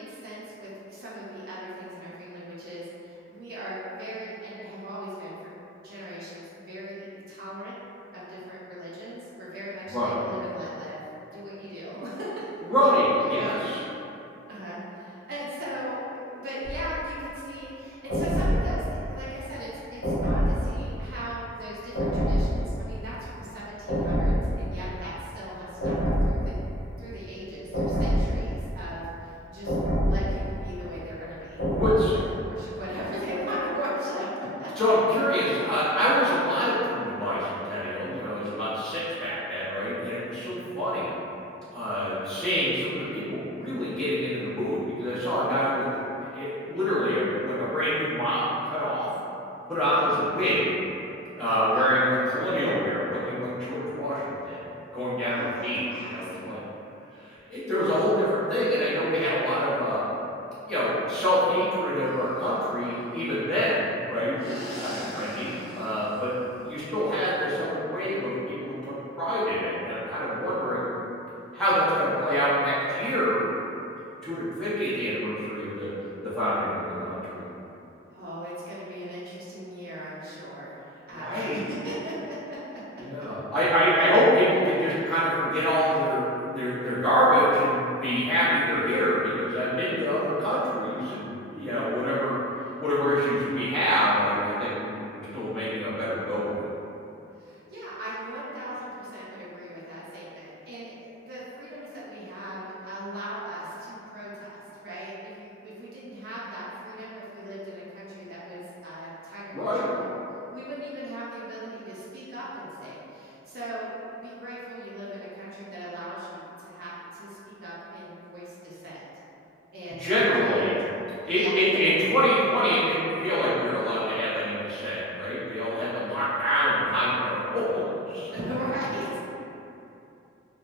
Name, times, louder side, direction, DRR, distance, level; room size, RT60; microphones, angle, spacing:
voice 1, 0.0-5.5 5.8-7.8 8.1-11.0 11.3-12.6 13.6-14.0 14.5-26.5 27.0-31.7 32.1-34.7 49.9-50.3 51.5-52.0 55.3-56.7 65.0-65.3 78.1-83.0 97.4-110.1 110.5-119.1 119.7-120.7 121.2-121.6 126.0-126.1 128.3-129.2, equal, 55° right, -8 dB, 0.5 m, -38 dB
voice 2, 9.9-10.2 12.7-13.8 31.7-32.1 34.8-41.1 41.7-45.9 46.2-49.1 49.7-50.7 51.3-54.6 54.9-56.6 57.2-60.0 60.7-66.3 66.6-70.9 71.5-73.4 74.2-75.9 76.2-77.4 81.1-81.6 83.0-92.4 92.8-96.7 109.5-109.9 120.0-120.7 121.3-128.3, equal, 5° left, -14 dB, 0.8 m, -26 dB
Robot Walking Demo, 16.6-16.9 18.1-18.9 20.0-20.8 21.9-22.7 23.9-24.7 25.8-26.6 27.7-28.5 29.7-30.4 31.6-31.9, equal, 85° left, 0.9 m, -25 dB
sound 1, 62.0-62.8 64.4-67.0, left 1 dB, 60° left, 0.9 m, -42 dB
2.9 x 2.2 x 2.5 m, 2.8 s
head